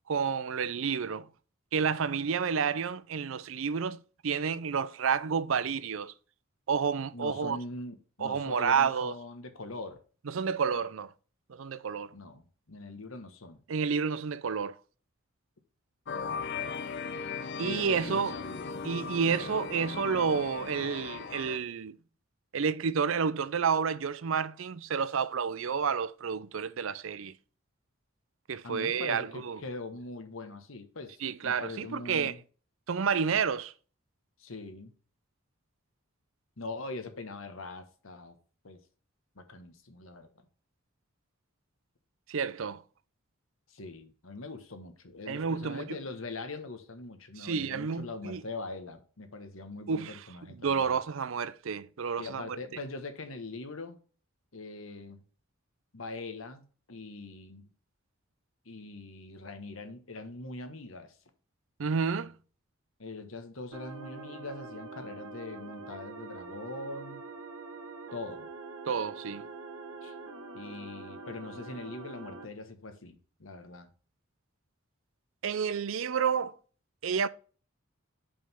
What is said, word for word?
con el libro, que la familia Velaryon en los libros tienen los rasgos valirios, ojos, no ojos, son, ojos no morados. No son de color. No son de color, no. No son de color. No, en el libro no son. En el libro no son de color. Y eso, y, y eso, eso lo, el, el, el escritor, el autor de la obra, George Martin, se los aplaudió a los productores de la serie. Que fue algo... Que quedó muy bueno así. Pues, sí, claro, sí, porque muy... son marineros. Sí. No, y ese peinado de rasta, pues, bacanísimo, la verdad. ¿Cierto? Sí, a mí me gustó mucho. A mí me gustó mucho. Los Velaryon me gustan mucho. ¿no? Sí, a mí me gustó. La muerte de Baela me parecía muy buen personaje. Dolorosa esa muerte, dolorosa esa muerte. Pues yo sé que en el libro, eh, Baela y, y Rhaenyra eran, eran muy amigas. Uh-huh. Ellas dos eran muy amigas, hacían carreras de montadas de dragón, todo. Todo, sí. Y, pero no sé si en el libro la muerte de ella sí fue así, la verdad. En el libro, ella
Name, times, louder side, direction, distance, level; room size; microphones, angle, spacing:
voice 1, 0.1-1.3 1.7-6.1 6.7-7.6 8.2-9.1 10.3-11.1 11.5-12.1 13.7-14.7 17.6-18.3 18.8-22.0 22.5-27.3 28.5-29.6 31.2-32.4 32.9-33.7 42.3-42.8 45.3-45.8 47.4-48.4 49.9-50.2 50.6-52.6 61.8-62.3 68.9-69.4 75.4-76.6 77.0-77.3, right 6 dB, 70° right, 0.5 m, -30 dB
voice 2, 7.1-10.0 12.1-13.6 17.6-18.8 28.6-32.4 34.4-34.9 36.6-38.4 38.6-38.8 39.3-40.4 43.7-51.0 52.2-54.0 54.5-55.2 55.9-57.7 58.6-61.2 63.0-67.2 68.1-68.5 70.0-70.1 70.5-73.9, left 3 dB, 75° left, 1.4 m, -42 dB
sound 1, 16.1-21.6, left 5 dB, 55° left, 0.5 m, -38 dB
sound 2, 63.7-72.4, right 3 dB, 90° right, 1.3 m, -44 dB
5.6 x 5.2 x 5.7 m
head